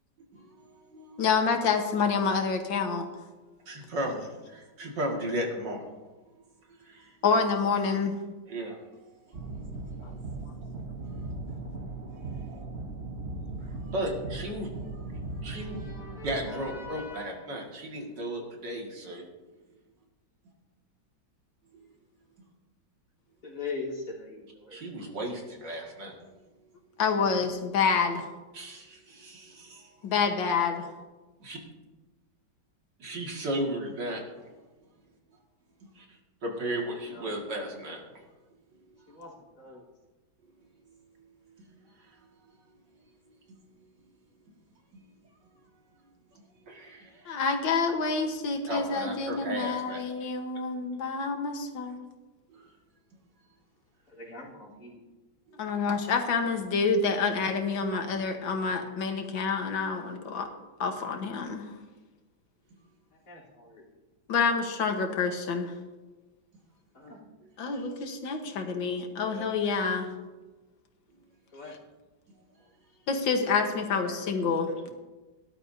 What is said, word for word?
No, I'm about to ask somebody on my other account. She probably, she probably do that tomorrow. Or in the morning. Yeah. But she, she got drunk, broke last night. She didn't throw up today, so. Today is today. She was wasted last night. I was bad. Bad, bad. She, she's sober tonight. Compared what she was last night. She wasn't done. I got wasted because I didn't have anyone by my side. Oh my gosh, I found this dude that unadded me on my other on my main account, and I don't want to go off, off on him. But I'm a stronger person. Oh, look who Snapchatted me. Oh, hell yeah. What? This just asked me if I was single.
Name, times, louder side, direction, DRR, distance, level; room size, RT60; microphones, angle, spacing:
voice 1, 0.3-1.5 3.7-6.1 6.7-7.2 8.5-9.5 9.8-10.2 11.5-11.6 12.1-12.5 13.6-15.9 16.2-19.3 21.7-21.9 24.7-26.1 28.5-30.3 31.4-31.6 33.0-34.5 35.9-38.2 39.1-39.2 40.9-41.0 41.5-42.6 43.3-43.6 46.3-47.4 48.7-50.0 52.5-52.7 55.5-55.6 67.4-67.5, right 1 dB, 70° right, 0 dB, 2.7 m, -36 dB
voice 2, 1.2-3.1 7.2-8.1 27.0-28.3 30.0-30.9 47.3-52.1 55.6-60.5 60.8-61.7 64.3-65.7 67.6-70.1 73.1-74.7, left 5 dB, 90° left, 5 dB, 2.0 m, -27 dB
sound 1, 9.3-17.0, right 2 dB, 40° right, 1.1 m, -38 dB
voice 3, 15.3-17.4 23.4-24.8 37.1-37.3 39.1-39.3 39.6-39.8 54.1-55.0 63.3-63.8 66.9-67.2 69.2-69.5 71.5-71.8 73.6-74.8, left 3 dB, 55° left, -3 dB, 4.1 m, -42 dB
18.5 x 11.5 x 2.7 m, 1.2 s
omnidirectional pair, 2.0 m